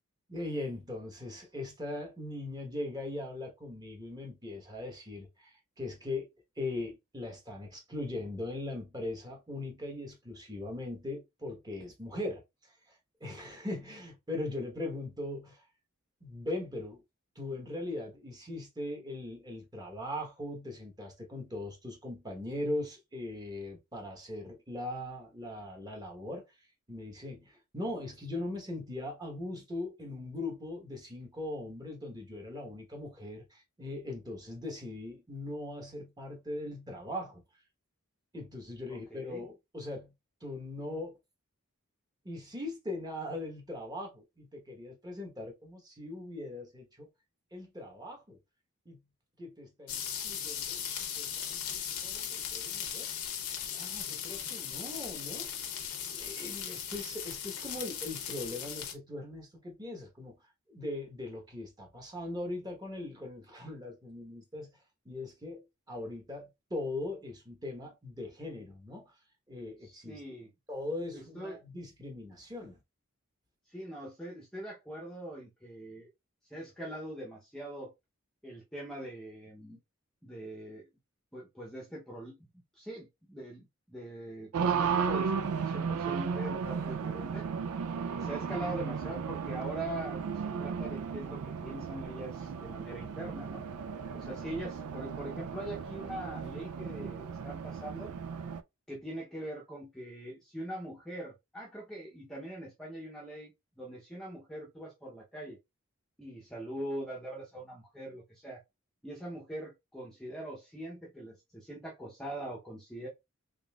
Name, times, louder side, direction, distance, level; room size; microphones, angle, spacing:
voice 1, 0.3-6.3 6.6-15.7 16.2-17.0 17.3-26.6 26.9-37.4 38.3-40.1 40.4-41.2 42.2-47.1 47.5-48.4 48.8-49.0 49.4-53.1 53.7-55.5 56.1-60.4 60.7-64.7 65.0-69.2 69.5-70.2 70.7-72.8, left 2 dB, 20° right, 1.0 m, -40 dB
voice 2, 38.9-39.5 69.8-70.5 71.1-71.6 73.7-76.1 76.5-77.9 78.4-79.8 80.2-80.9 81.3-82.5 82.7-87.5 88.1-93.6 94.1-98.2 98.9-103.5 103.8-105.6 106.2-108.6 109.0-113.1, right 1 dB, 5° left, 0.7 m, -42 dB
sound 1, 49.9-58.9, left 8 dB, 85° left, 1.0 m, -38 dB
Race car auto racing, 84.5-98.6, right 6 dB, 85° right, 0.4 m, -35 dB
3.7 x 3.6 x 2.3 m
head